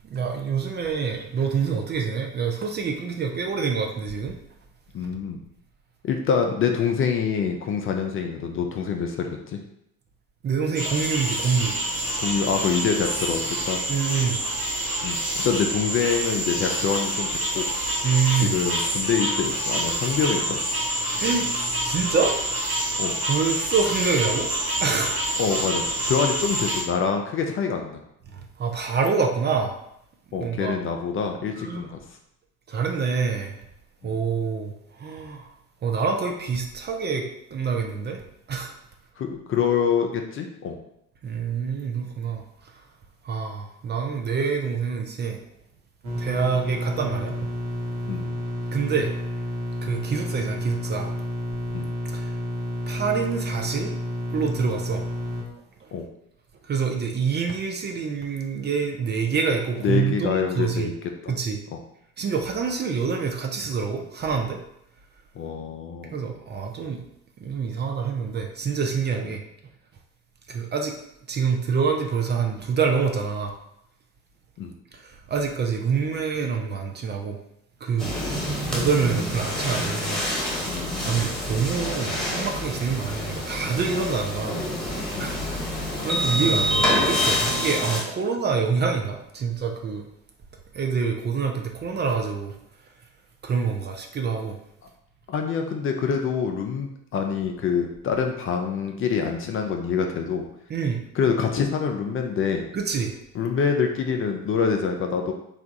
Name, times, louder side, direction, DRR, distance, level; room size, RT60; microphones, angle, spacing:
voice 1, 0.0-4.4 10.4-11.7 13.9-14.4 18.0-18.5 21.1-21.5 21.8-22.4 23.3-24.5 24.8-25.2 28.3-29.8 30.4-30.8 31.6-31.9 32.7-33.6 34.0-35.5 35.8-38.7 41.2-42.9 43.2-45.4 46.1-47.4 48.7-49.2 49.8-51.2 52.1-52.4 52.9-53.9 54.3-55.0 55.8-55.9 56.6-60.9 61.3-61.6 62.2-64.6 66.1-67.0 67.4-69.4 70.5-71.0 71.3-73.6 74.9-77.4 77.8-78.2 78.6-80.5 81.0-84.6 85.2-90.0 90.7-92.6 92.8-92.9 93.4-94.6 100.7-101.0 102.7-103.1, right 5 dB, 25° right, 2 dB, 0.4 m, -26 dB
voice 2, 4.9-5.4 6.0-9.6 12.2-13.8 15.0-17.3 17.5-17.7 18.4-20.6 23.0-23.1 25.4-28.0 30.3-32.0 34.0-34.2 39.2-40.8 48.1-48.4 51.7-51.9 55.9-56.1 59.8-60.9 61.2-61.3 65.4-66.2 74.6-74.7 80.6-81.2 85.2-85.4 95.3-100.5 101.2-102.6 103.3-105.3, left 6 dB, 30° left, 4 dB, 0.4 m, -26 dB
sound 1, 10.7-26.8, right 1 dB, 85° right, 1.2 m, -27 dB
sound 2, 46.0-55.4, left 1 dB, 60° right, 1.1 m, -30 dB
sound 3, 78.0-88.0, left 1 dB, ahead, 1.3 m, -27 dB
3.3 x 2.4 x 3.9 m, 0.78 s
figure-of-eight pair, 55°, 42 cm